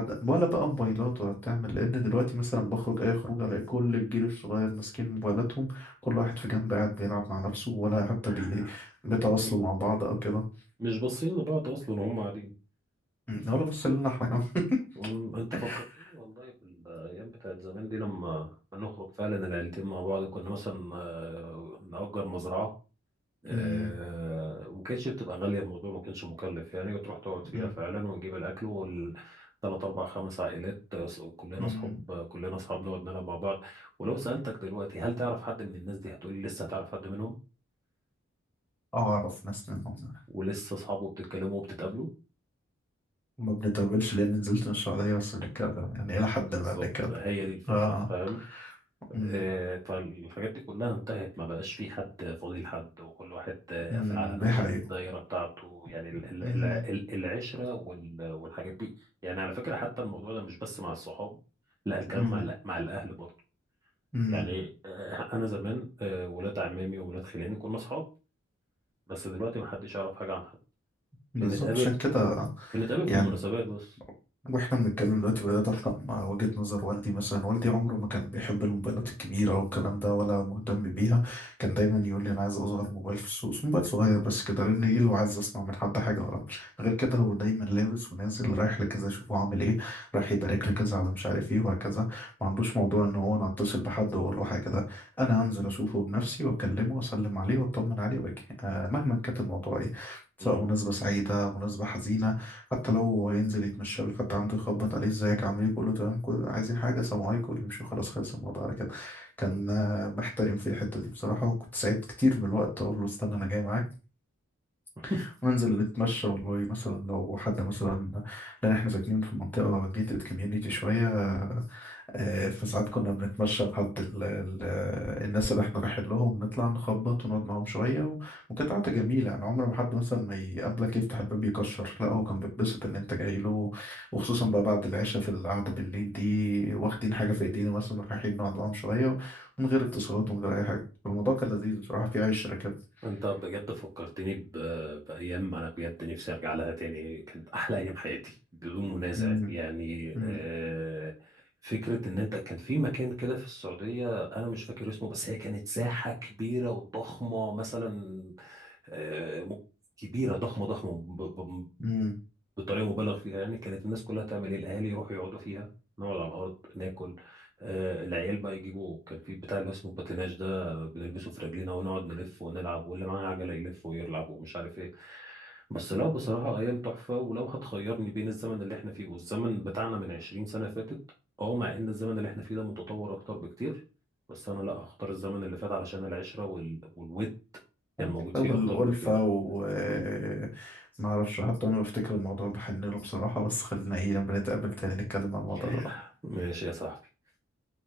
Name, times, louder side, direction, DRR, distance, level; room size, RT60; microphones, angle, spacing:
voice 1, 0.0-10.4 13.3-14.8 15.5-15.8 23.5-23.9 27.5-27.7 31.6-32.0 38.9-40.1 43.4-47.1 47.7-48.1 48.5-48.7 49.1-49.4 53.9-54.8 56.1-56.8 62.1-62.4 64.1-64.4 71.3-72.8 73.1-73.3 74.4-98.3 98.6-113.8 115.0-115.1 115.4-142.7 143.0-143.1 149.1-149.5 150.1-150.4 161.8-162.1 188.0-188.1 188.3-195.8, left 1 dB, 10° left, -1 dB, 0.7 m, -30 dB
voice 2, 8.2-8.7 9.3-9.6 10.8-12.5 15.0-15.7 16.1-22.7 23.4-37.4 40.3-42.1 46.5-48.7 49.2-54.6 54.9-58.9 59.2-61.3 61.9-63.3 64.3-68.0 69.1-70.6 71.4-71.9 72.7-74.0 100.4-100.6 109.4-109.6 115.0-115.2 143.0-148.4 148.6-159.6 160.0-161.6 162.7-165.7 166.0-181.0 181.4-183.8 184.3-187.3 188.0-189.1 189.9-190.0 195.5-197.0, right 1 dB, 15° right, -2 dB, 0.4 m, -35 dB
2.7 x 2.1 x 3.2 m, 0.32 s
head